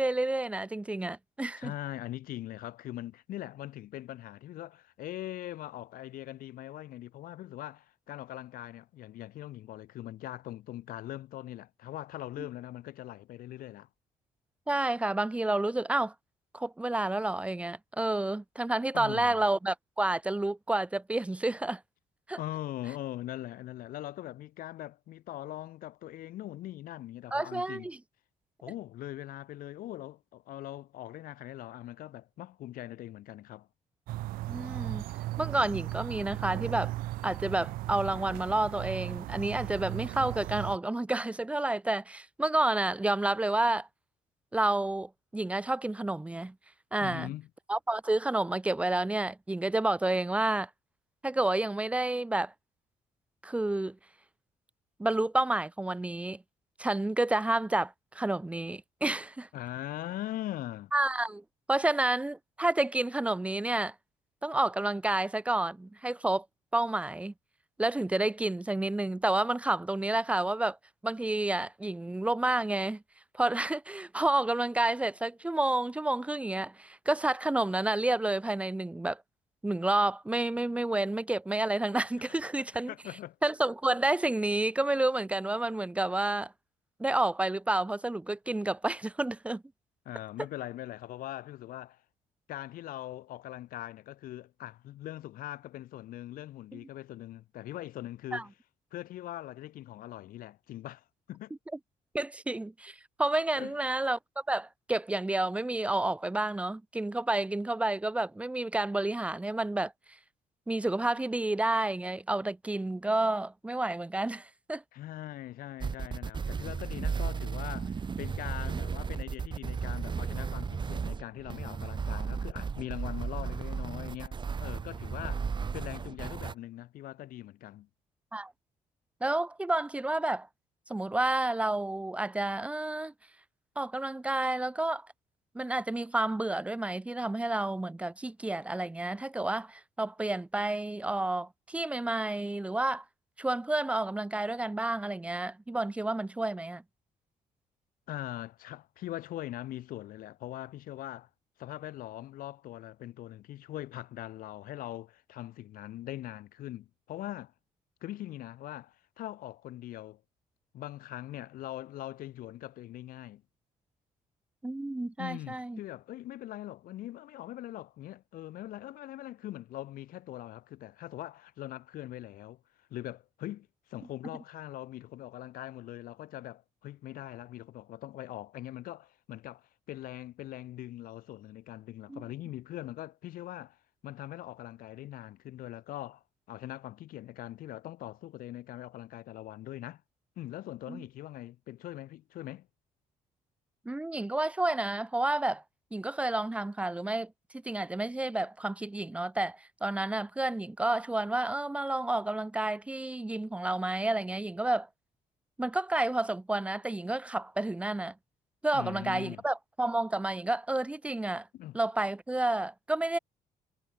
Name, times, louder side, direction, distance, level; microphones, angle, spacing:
voice 1, 0.0-1.7 12.4-12.5 14.7-16.1 16.5-21.8 22.3-22.4 27.3-28.0 34.5-35.0 35.4-36.9 37.2-43.9 44.5-46.6 46.9-47.3 47.7-50.7 51.2-52.5 53.4-54.0 55.0-56.4 56.8-59.5 60.9-63.9 64.4-66.5 66.7-67.3 67.8-70.8 71.0-73.0 73.3-79.2 79.6-82.9 83.4-86.5 87.0-89.6 96.7-96.8 98.3-98.4 102.1-109.9 110.7-114.8 128.3-128.5 129.2-130.5 130.9-133.1 133.8-135.1 135.5-143.0 143.4-146.8 164.6-165.8 182.1-182.2 190.9-191.0 193.9-195.6 195.9-197.3 197.6-204.9 205.6-208.1 208.6-211.5 211.7-213.2, right 2 dB, 10° right, 0.4 m, -30 dB
voice 2, 1.6-13.9 18.9-19.5 22.4-27.9 28.6-33.7 47.0-47.5 59.5-60.9 82.9-83.4 90.1-92.0 92.5-98.5 98.9-101.5 103.6-103.7 114.9-125.5 125.7-127.9 148.1-151.3 151.6-157.5 158.0-160.2 160.7-163.4 165.2-172.6 172.9-183.8 184.0-190.0 190.4-192.7 208.7-209.4 211.5-211.8, left 14 dB, 85° left, 7.1 m, -41 dB
sound 1, 34.1-40.8, right 17 dB, 90° right, 0.4 m, -36 dB
sound 2, 115.8-126.5, right 5 dB, 35° right, 2.1 m, -34 dB
cardioid pair, 115°, 14 cm